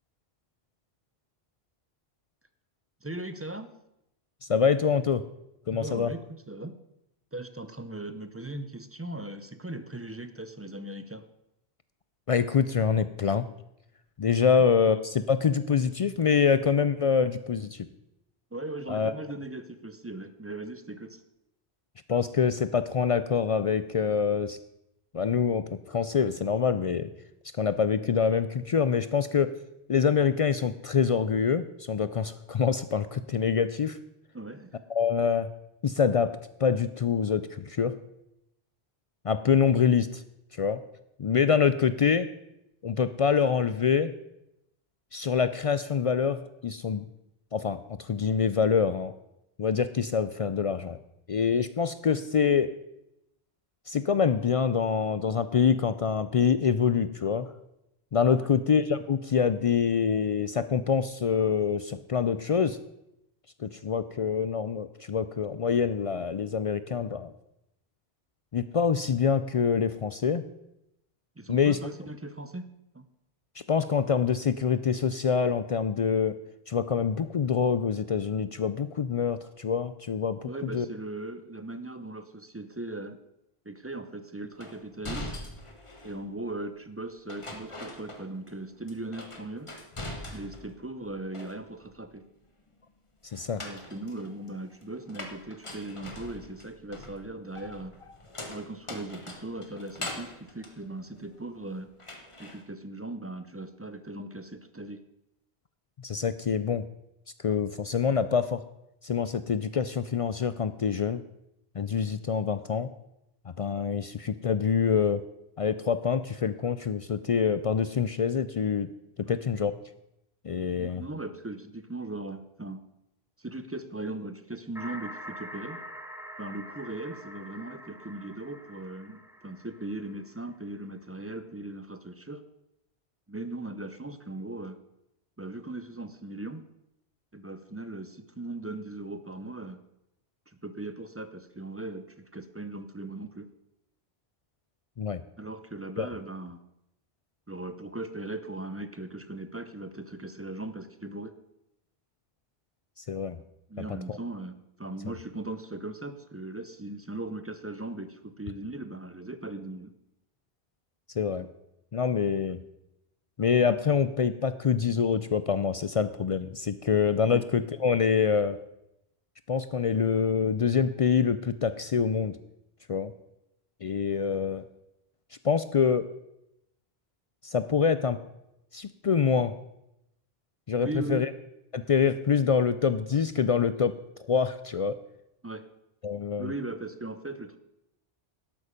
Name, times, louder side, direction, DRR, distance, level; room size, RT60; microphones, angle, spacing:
voice 1, 3.0-3.7 5.7-6.7 7.3-11.2 18.5-21.2 34.3-34.7 58.4-58.5 71.4-72.7 72.9-73.1 80.4-83.2 83.7-85.4 86.0-89.7 90.3-92.2 93.6-97.9 98.5-101.9 102.4-105.0 119.2-119.4 120.8-122.8 123.4-125.8 126.4-132.4 133.3-134.8 135.4-136.6 137.3-139.8 140.6-143.5 145.4-146.6 147.5-151.3 153.7-159.9 167.3-167.4 180.8-181.2 185.4-185.6 186.4-187.6, right 2 dB, 20° right, 11 dB, 0.5 m, -38 dB
voice 2, 4.4-5.2 5.7-6.1 12.3-13.5 14.2-17.9 18.9-19.1 22.1-24.6 25.1-27.1 27.6-29.5 29.9-34.0 34.9-35.5 35.8-37.9 39.2-40.2 40.5-40.8 41.2-42.3 42.8-44.1 45.1-47.1 47.5-49.1 49.6-51.0 51.3-52.7 53.9-57.5 58.1-62.8 63.6-67.3 68.5-70.4 71.5-71.8 73.7-76.3 76.7-80.9 93.3-93.6 106.0-106.8 107.4-108.6 109.0-111.2 111.8-112.9 113.6-115.2 115.6-118.9 119.3-119.7 120.4-121.0 145.0-145.2 146.0-146.1 153.1-153.4 154.1-154.2 161.2-161.5 161.9-162.6 163.4-168.6 169.5-172.3 172.9-173.1 173.8-174.7 175.4-176.1 177.4-178.2 178.7-179.5 180.7-181.3 181.7-185.0 186.0-186.5, left 6 dB, 60° left, 13 dB, 0.3 m, -25 dB
sound 1, 84.6-86.2 87.3-88.6 88.9-90.7 91.1-91.9 93.3-101.6 102.0-102.6, left 1 dB, 30° left, 1.4 m, -42 dB
sound 2, 124.8-130.5, equal, 5° right, 0.8 m, -45 dB
12.0 x 8.4 x 5.1 m, 0.85 s
omnidirectional pair, 1.1 m